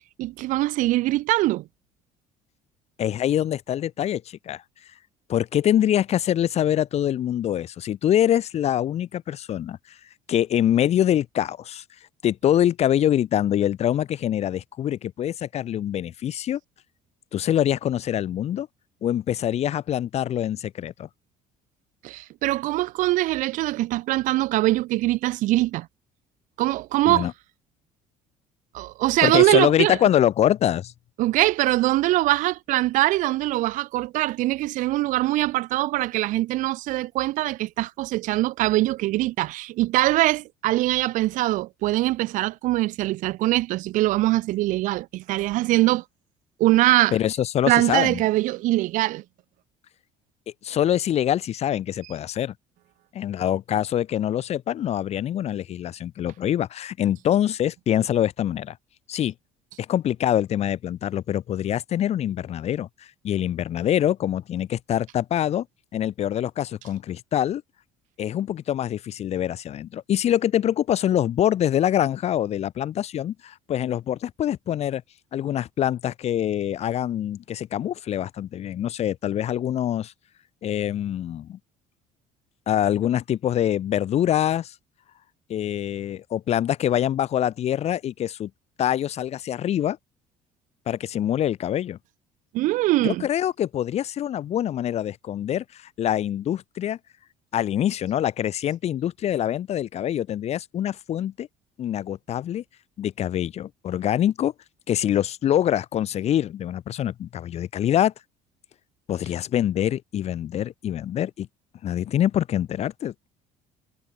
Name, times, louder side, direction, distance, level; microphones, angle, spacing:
voice 1, 0.2-1.6 22.0-25.9 26.6-27.3 28.7-30.0 31.2-46.0 46.6-47.2 47.7-49.2 92.5-93.3, right 17 dB, 65° right, 0.6 m, -22 dB
voice 2, 3.0-4.6 5.3-10.0 10.3-11.8 12.2-16.6 17.3-18.7 19.0-21.1 27.1-27.3 29.2-30.9 47.1-48.2 50.6-52.5 53.1-58.8 59.1-59.3 59.9-62.9 63.2-65.7 65.9-67.6 68.2-75.0 75.3-80.1 80.6-81.6 82.7-84.7 85.5-88.5 88.8-90.0 90.9-92.0 93.0-97.0 97.5-101.5 101.8-102.6 103.0-104.5 104.9-108.1 109.1-111.5 111.8-113.3, left 11 dB, 50° left, 1.0 m, -24 dB
cardioid pair, 100°, 14 cm